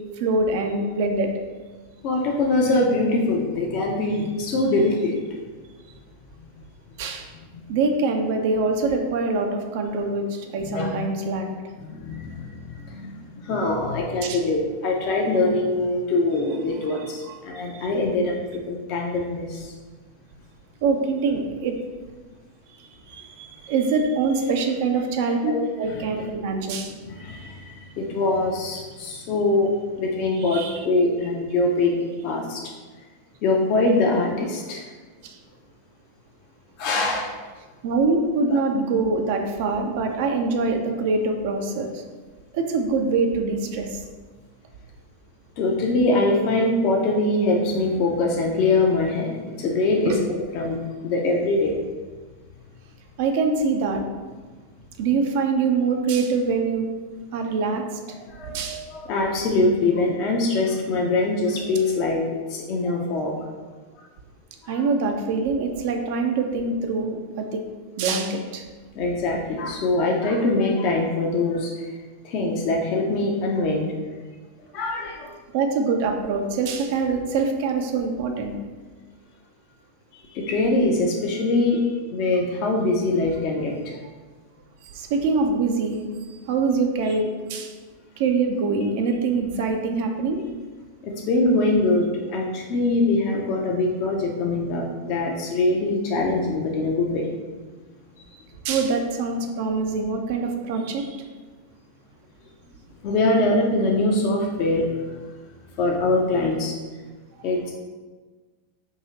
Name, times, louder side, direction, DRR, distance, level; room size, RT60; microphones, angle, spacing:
voice 1, 0.2-1.3 7.0-7.3 7.7-11.5 14.2-14.4 17.7-17.8 20.8-21.8 23.1-27.0 27.3-27.4 30.4-30.8 35.2-35.4 37.8-42.0 42.5-44.0 50.1-50.2 53.2-54.0 55.0-56.9 57.3-58.0 58.5-58.8 64.7-67.6 68.0-68.6 75.5-78.5 84.8-87.7 88.2-90.4 98.6-101.3, right 4 dB, 50° right, 4 dB, 0.4 m, -24 dB
voice 2, 2.0-5.2 6.4-6.5 7.3-7.7 10.6-10.9 11.8-19.7 24.4-24.6 25.5-25.6 26.0-26.1 27.0-32.7 33.4-34.9 36.8-37.4 45.6-51.8 58.1-62.2 62.5-63.3 64.6-64.8 68.9-71.9 72.2-73.9 74.7-75.3 80.1-81.9 82.1-84.0 91.0-97.3 103.0-105.2 105.8-106.7 107.4-107.7, left 2 dB, 40° left, -1 dB, 0.5 m, -23 dB
4.6 x 2.7 x 2.8 m, 1.4 s
figure-of-eight pair, 90°, 0 cm